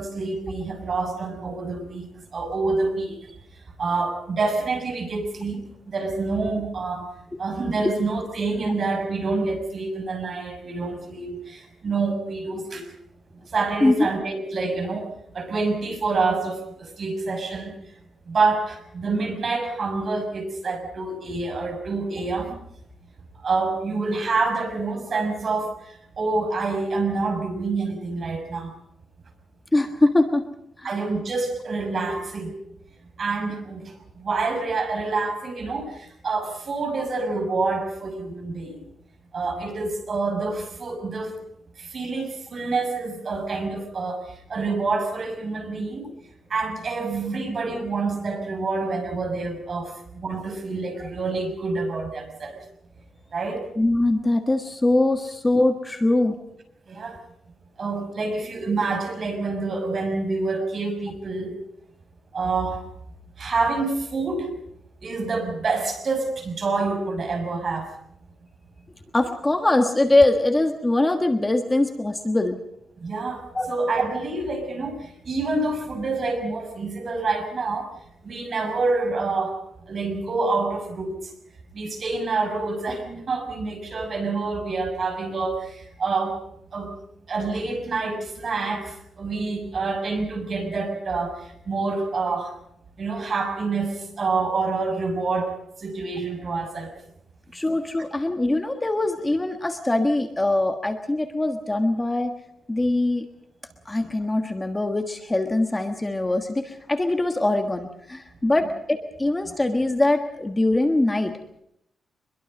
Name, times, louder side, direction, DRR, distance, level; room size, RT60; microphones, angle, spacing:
voice 1, 0.0-3.2 3.8-7.1 7.4-12.9 13.5-17.7 18.3-22.6 23.4-28.7 30.8-32.5 33.2-38.8 39.3-41.4 41.8-46.1 46.5-52.6 53.3-53.7 56.9-57.2 57.8-61.6 62.3-62.8 63.4-64.6 65.0-67.9 73.0-77.9 78.2-79.6 79.9-81.3 81.7-86.4 86.7-86.9 87.3-92.5 93.0-97.0, right 3 dB, 40° right, 4 dB, 6.0 m, -27 dB
voice 2, 29.7-30.5 30.8-30.9 53.8-56.3 69.1-72.6 73.5-73.7 97.5-102.3 102.7-103.3 103.8-111.3, left 2 dB, 15° left, 5 dB, 1.4 m, -22 dB
24.5 x 22.0 x 5.3 m, 0.77 s
wide cardioid pair, 155°, 0 cm